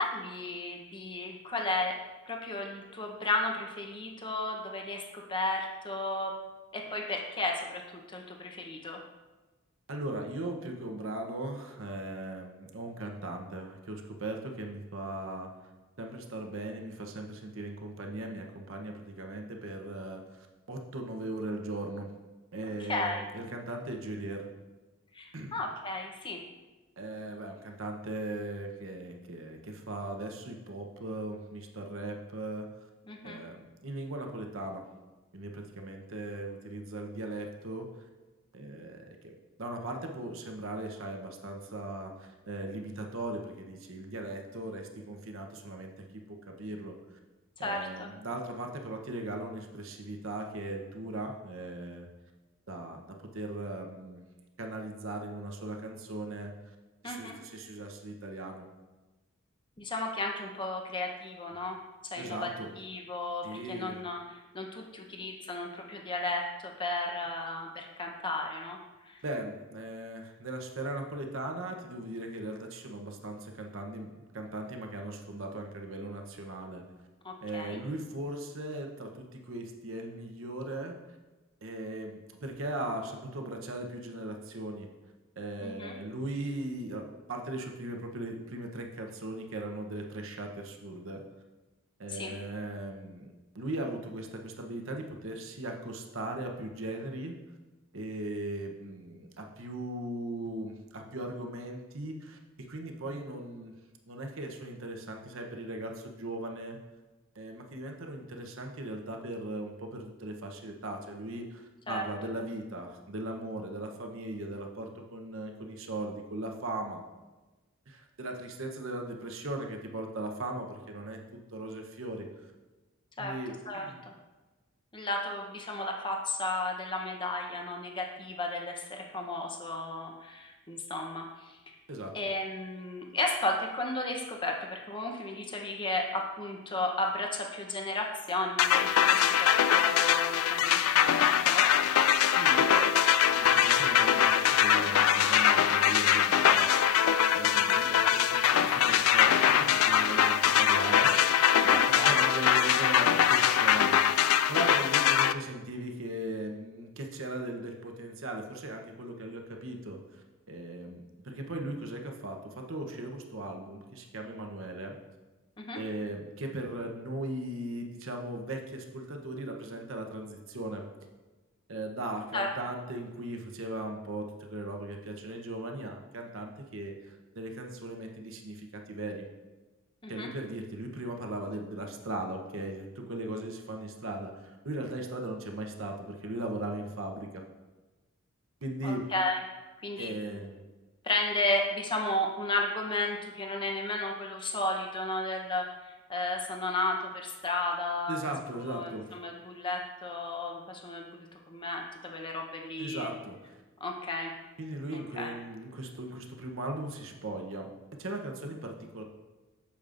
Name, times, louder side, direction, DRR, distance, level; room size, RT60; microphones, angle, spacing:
voice 1, 0.0-2.0 2.3-6.3 6.7-7.8 8.1-9.0 22.8-23.2 25.1-26.4 33.1-33.4 47.6-48.1 57.0-57.4 59.8-61.8 62.1-62.5 62.8-68.8 69.0-69.2 77.2-77.8 85.6-85.9 92.1-92.3 111.9-112.0 123.2-123.3 123.7-123.9 124.9-131.6 132.1-140.8 141.2-141.7 147.5-147.8 151.5-152.2 165.6-165.8 172.3-172.5 180.0-180.3 188.8-189.4 189.8-190.4 191.0-198.2 198.6-203.1 203.8-204.3 204.9-205.3, left 2 dB, 25° left, 2 dB, 0.8 m, -34 dB
voice 2, 9.9-15.5 16.0-22.1 22.5-24.5 25.3-25.6 27.0-32.7 33.2-34.8 35.3-37.9 38.5-47.0 47.6-52.1 52.7-53.0 53.3-54.3 54.6-56.5 57.0-58.6 62.2-62.7 63.4-64.0 69.2-76.8 77.4-80.9 81.6-84.9 85.4-91.2 92.0-97.3 97.9-102.4 102.7-103.7 104.1-106.8 107.3-117.0 117.9-122.3 123.2-124.0 131.9-132.1 142.4-142.9 143.3-146.8 147.3-154.2 154.5-165.0 165.7-170.8 171.7-179.3 180.1-187.4 188.6-189.0 190.0-190.6 198.1-199.1 202.8-203.6 204.6-207.7 208.0-209.0, right 1 dB, 70° right, 3 dB, 0.9 m, -38 dB
sound 1, 138.6-155.3, left 10 dB, 85° left, 0.3 m, -23 dB
8.5 x 7.3 x 2.6 m, 1.2 s
head